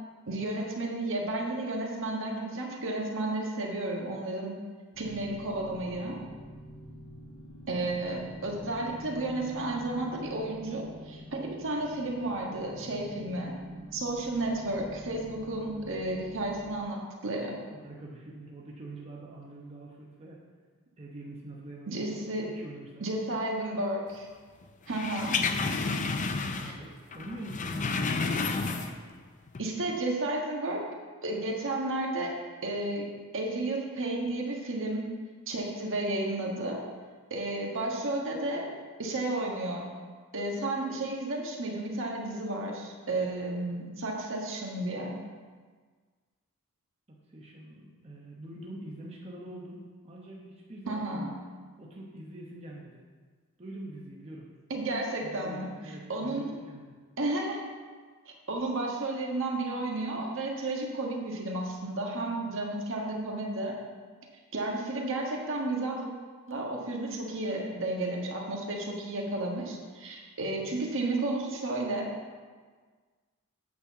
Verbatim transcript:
yönetmeni, ya ben yine yönetmenden gideceğim çünkü yönetmenleri seviyorum. Onların filmlerini kovalamayı. Ee, özellikle bu yönetmen aynı zamanda bir oyuncu. Hani bir tane film vardı, şey filmi, Social Network, Facebook'un e, hikayesini anlattıkları. Harika bir film. Oradaki oyuncular da Andrew Garfield ve e, diğerinin ismini hatırlayamadım. Jesse, Jesse Eisenberg. İşte Jesse Eisenberg geçenlerde e, A Real Pain diye bir film çekti ve yayınladı. E, başrolde de şey oynuyor. E, sen şey izlemiş miydin? Bir tane dizi var. E, Succession diye. Succession. E, duydum, izlemiş kadar oldum. Ancak hiçbir zaman Aha. oturup izleyesim gelmedi. Duydum diziyi, biliyorum. Gerçekten mi? Evet, Onun onun başrollerinden biri oynuyor ve trajikomik bir film aslında. Hem dramatik hem de komedi. Yani film gerçekten mizahla o filmi çok iyi dengelemiş, atmosferi çok iyi yakalamış. E, çünkü filmin konusu şöyle,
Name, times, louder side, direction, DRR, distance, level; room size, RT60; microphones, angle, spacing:
voice 1, 0.3-4.6 5.0-6.2 7.7-13.6 13.9-17.6 21.9-22.4 23.0-24.3 24.9-25.4 26.6-26.7 29.6-30.8 31.2-32.4 32.6-35.1 35.5-36.8 37.3-39.9 40.3-45.2 50.9-51.3 54.7-55.7 56.1-56.5 57.2-57.6 58.5-63.8 64.5-66.1 66.5-72.1, right 2 dB, 60° right, -1 dB, 1.4 m, -32 dB
sound 1, 4.9-16.7, equal, 55° left, 2.3 m, -47 dB
voice 2, 17.7-20.4 21.0-23.1 25.6-27.9 47.1-51.3 51.8-53.0 53.6-54.5 55.2-56.9 70.4-70.7, right 1 dB, 30° right, -3 dB, 0.9 m, -45 dB
sound 2, 24.9-26.9 27.1-29.1 29.5-29.6, left 4 dB, 35° left, 0.5 m, -30 dB
8.5 x 4.4 x 7.0 m, 1.5 s
head